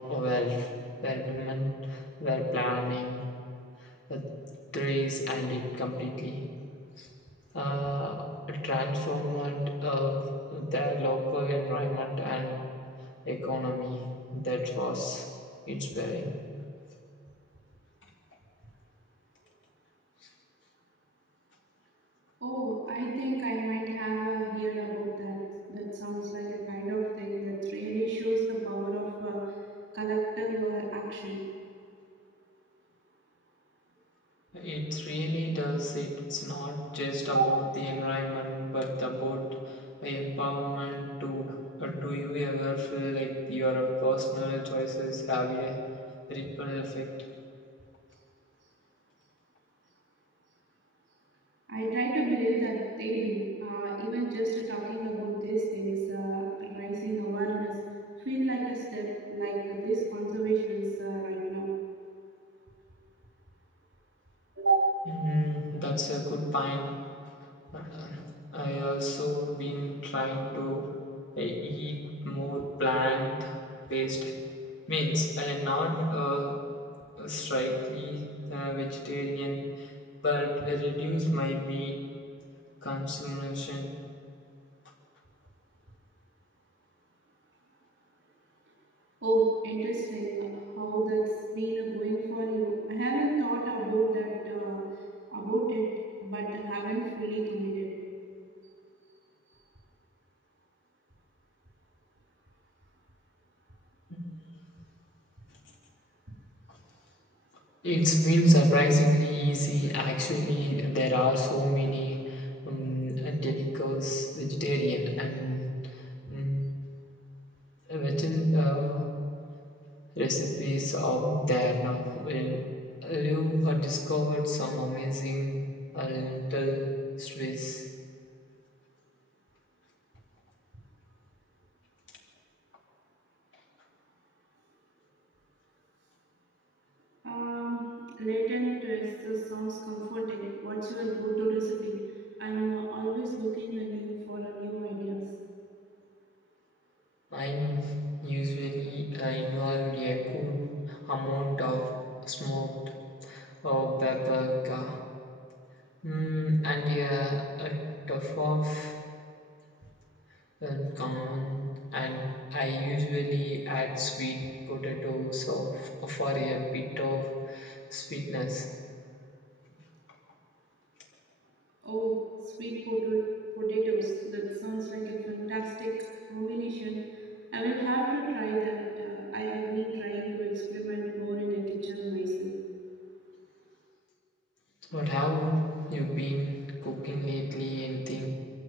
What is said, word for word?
where where women were planning uh, trees and it completely uh, transformed uh, their local environment and economy. That was inspiring. Oh, I think I might have uh, heard about that. That sounds like a kind of thing that really shows the power of uh, collective uh, action. It really does. It's not just about the environment, but about empowerment too. Uh, Do you ever feel like your personal choices have a ripple effect? I try to believe that they do. Uh, even just talking about these things, uh, raising awareness, feel like a step like uh, this conservations uh, right now. Mm, that's a good point. Uh, I also been trying to uh, eat more plant-based meals and not uh, strictly uh, vegetarian, but reduce my meat consumption. Oh, interesting. uh, How that's been uh, going for you. I haven't thought about that uh, about it, but haven't fully committed. It's been surprisingly easy. Actually, there are so many um, delicious vegetarian and um, vegan uh, recipes out there now. Well, you uh, discovered some amazing uh, lentil Swiss. Um, Latent twist uh, sounds comforting. What's your go-to recipe? I'm uh, always looking at you for uh, new ideas. I'm usually uh, involved a good amount of smoked or paprika mm, and a, a tough of uh, common and I usually add sweet potatoes of, for a bit of sweetness. Oh, sweet poto- potatoes. That sounds like a fantastic combination. I will have to try that. Uh, I have been trying to experiment more in a kitchen myself. What have you been cooking lately? Anything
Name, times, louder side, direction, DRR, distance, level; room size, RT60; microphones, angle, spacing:
voice 1, 0.0-3.3 4.1-4.2 4.7-6.4 7.0-7.1 7.5-10.2 10.5-12.6 13.3-14.0 14.3-15.3 15.7-16.3 34.5-45.8 46.3-47.1 65.1-67.0 67.7-68.3 68.5-70.9 71.4-74.3 74.9-76.6 77.2-79.9 80.2-82.0 82.8-83.9 104.1-104.2 107.8-116.7 117.9-119.1 120.2-122.6 123.0-125.7 125.9-127.9 147.3-152.0 152.2-152.9 153.2-155.0 156.0-157.8 158.1-159.0 160.6-168.7 184.9-188.3, equal, 80° left, 0 dB, 4.0 m, -30 dB
voice 2, 22.4-25.4 25.7-29.4 29.9-31.4 37.3-37.4 51.7-57.7 58.2-61.7 64.6-64.8 89.2-91.2 91.5-94.8 95.3-95.9 96.2-97.9 137.2-137.9 138.2-142.0 142.4-145.2 171.8-172.2 172.6-173.2 173.6-175.9 176.3-182.5, right 2 dB, 75° right, -3 dB, 4.1 m, -31 dB
23.0 x 15.0 x 9.6 m, 2.5 s
head